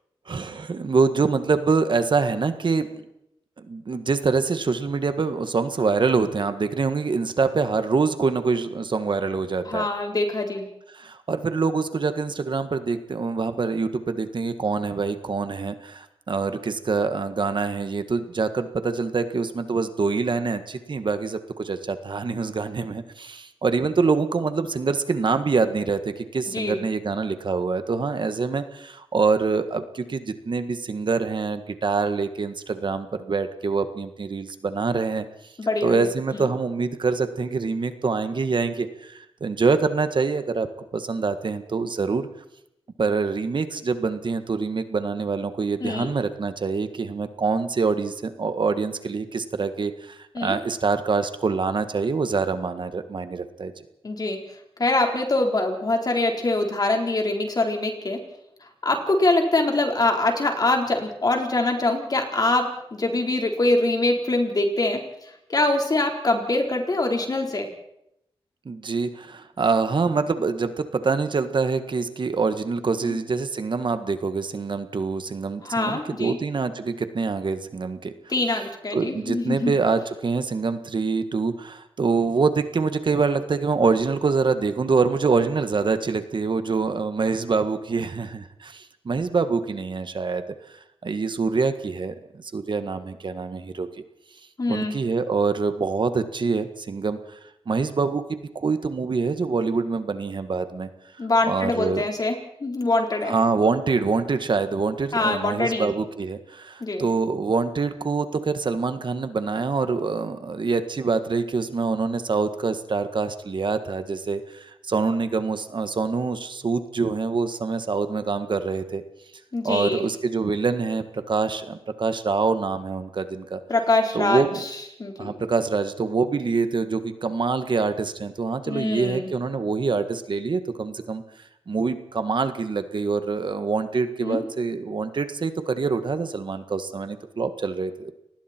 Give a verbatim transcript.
वो जो मतलब ऐसा है ना कि जिस तरह से सोशल मीडिया पे सॉन्ग्स वायरल होते हैं, आप देख रहे होंगे कि इंस्टा पे हर रोज़ कोई ना कोई स सॉन्ग वायरल हो जाता है। हाँ, देखा जी। और फिर लोग उसको जाके इंस्टाग्राम पर देखते वहाँ पर यूट्यूब पे देखते हैं कि कौन है भाई, कौन है और किसका अ, गाना है ये। तो जाकर पता चलता है कि उसमें तो बस दो ही लाइनें अच्छी थी, बाकी सब तो कुछ अच्छा था नहीं उस गाने में। और इवन तो लोगों को मतलब सिंगर्स के नाम भी याद नहीं रहते कि किस जी। सिंगर ने ये गाना लिखा हुआ है। तो हाँ, ऐसे में और अब क्योंकि जितने भी सिंगर हैं गिटार लेके इंस्टाग्राम पर बैठ के वो अपनी-अपनी रील्स बना रहे हैं, तो बढ़िया। ऐसे में तो हम हुँ। उम्मीद कर सकते हैं कि रीमेक तो आएँगे ही आएँगे। तो एन्जॉय करना चाहिए अगर आपको पसंद आते हैं तो ज़रूर। पर रीमेक्स जब बनती हैं तो रीमेक बनाने वालों को ये ध्यान हुँ। में रखना चाहिए कि हमें कौन से ऑडियंस ऑ ऑडियंस के लिए किस तरह के हुँ। अ, स्टार कास्ट को लाना चाहिए, वो ज़्यादा माना र मायने रखता है। जी। जी। ख़ैर आपने तो ब बहुत सारे अच्छे उदाहरण दिए रीमिक्स और रीमेक के। आपको क्या लगता है मतलब अ, अच्छा आप ज और जानना चाहूँ क्या आप जभी भी रि कोई रीमेक फ़िल्म देखते हैं, क्या उसे आप कंपेयर करते हैं ओरिजिनल से? जी। अ, हाँ, मतलब जब तक पता नहीं चलता है कि इसकी ओरिजिनल कौन-सी जैसे सिंघम आप देखोगे, सिंघम टू, सिंघम सिंघम के हाँ, जी। दो तीन आ चुके, कितने आ गए सिंघम के। तीन आ चुके हैं, तो जितने भी जी। आ चुके हैं सिंघम थ्री, टू तो वो देख के मुझे कई बार लगता है कि मैं ओरिजिनल को ज़रा देखूँ तो और मुझे ओरिजिनल ज़्यादा अच्छी लगती है, वो जो अ, महेश बाबू की है। महेश बाबू की नहीं है शायद, ये सूर्या की है, सूर्या नाम है, क्या नाम है हीरो की? हुँ। उनकी है और बहुत अच्छी है सिंघम। महेश बाबू की भी कोई तो मूवी है जो बॉलीवुड में बनी है बाद में वांटेड और बोलते हैं इसे, वांटेड है। हाँ, वांटेड वांटेड शायद वांटेड अ, हाँ, वांटेड महेश ही है। बाबू की है। जी। तो वांटेड को तो ख़ैर सलमान खान ने बनाया और अ, ये अच्छी बात रही कि उसमें उन्होंने साउथ का स्टार कास्ट लिया था। जैसे सोनू निगम उस अ, सोनू सूद जो हैं वो उस समय साउथ में काम कर रहे थे जी। और उसके जो विलेन हैं प्रकाश प्रकाश राव नाम है उनका जिनका, प्रकाश तो वो राज। हाँ, जी। प्रकाश राज तो वो भी लिए थे जो कि कमाल के आर्टिस्ट हैं। तो हाँ, चलो ये है कि हुँ। उन्होंने वो ही आर्टिस्ट ले लिए तो कम से कम मूवी कमाल की लग गई और वांटेड के बाद हुँ। से वांटेड से ही तो करियर उठा था सलमान का उस समय, नहीं तो फ्लॉप चल रहे थे।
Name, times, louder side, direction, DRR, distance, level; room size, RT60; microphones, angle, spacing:
voice 1, 0.3-3.0 3.7-9.9 10.9-35.2 35.8-40.7 40.9-42.3 43.0-53.7 68.6-78.1 78.9-90.4 90.7-93.9 94.7-97.4 97.7-100.9 101.5-102.0 103.2-119.0 119.6-123.6 124.1-124.6 125.2-131.2 131.7-138.1, right 4 dB, 55° right, 9 dB, 1.7 m, -25 dB
voice 2, 9.6-10.7 26.5-26.9 35.6-36.5 45.8-46.1 50.3-50.5 54.0-54.4 54.8-58.2 58.6-67.7 73.0-73.2 75.6-76.4 78.3-79.7 94.6-94.9 101.2-103.3 105.1-106.0 106.8-107.1 119.5-120.1 123.7-125.3 128.7-129.3 134.2-134.4, left 2 dB, 40° left, 2 dB, 4.4 m, -24 dB
29.5 x 19.5 x 4.5 m, 0.80 s
cardioid pair, 75°, 10 cm